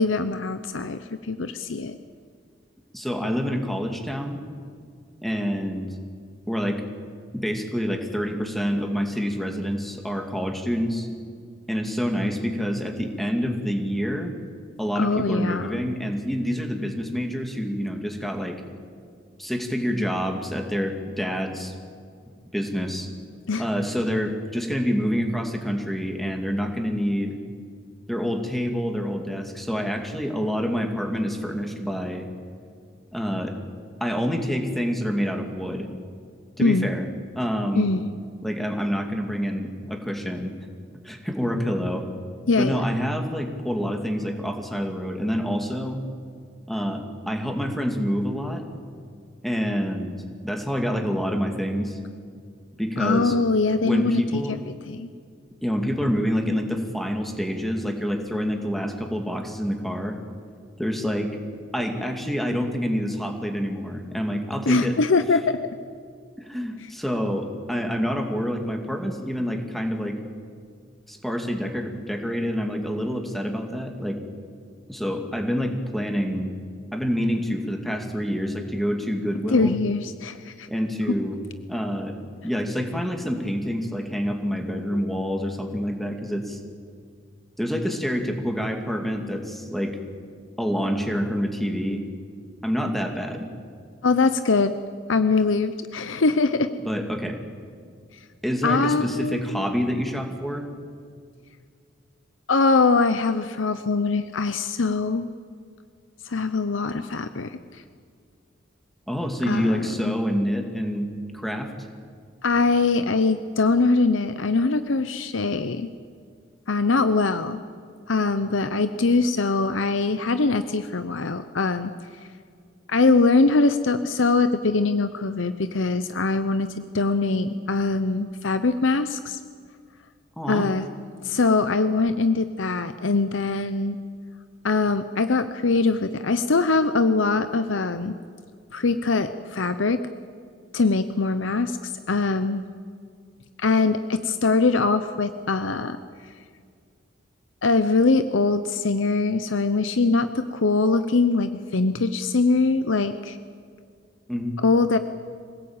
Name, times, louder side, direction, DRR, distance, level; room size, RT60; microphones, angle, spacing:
voice 1, 0.0-2.0 14.9-15.8 23.5-23.6 36.6-36.9 37.7-38.1 42.5-42.8 53.0-54.2 54.5-54.6 54.9-55.1 64.7-65.6 79.5-80.7 84.7-85.0 94.0-94.7 95.1-96.7 98.6-99.7 102.5-105.3 106.2-107.8 109.5-110.2 112.4-115.9 116.7-117.6 118.1-121.9 122.9-126.7 126.9-129.4 130.5-130.9 131.2-134.0 134.6-138.1 138.7-140.0 140.7-142.6 143.6-146.0 147.6-153.4 154.6-155.0, left 3 dB, 85° left, 11 dB, 0.8 m, -22 dB
voice 2, 2.9-4.4 5.2-5.9 6.5-6.8 7.3-11.1 11.7-14.3 14.8-18.6 19.4-21.7 22.5-23.1 23.6-27.3 28.1-32.3 33.1-33.6 34.0-35.9 36.6-37.1 37.3-37.9 38.4-40.5 41.0-42.0 42.6-46.0 46.7-48.6 49.4-50.1 50.4-52.0 52.8-53.3 53.8-54.6 55.6-60.2 60.8-61.3 61.7-65.0 66.4-70.2 71.1-74.2 74.9-76.5 76.9-79.7 80.7-81.4 81.7-82.2 82.4-86.6 87.6-90.0 90.6-92.0 92.6-93.5 96.8-97.4 98.4-100.7 109.1-111.1 111.3-111.7 130.4-130.7 154.3-154.6, equal, ahead, 3 dB, 2.4 m, -27 dB
26.0 x 18.0 x 8.9 m, 2.1 s
head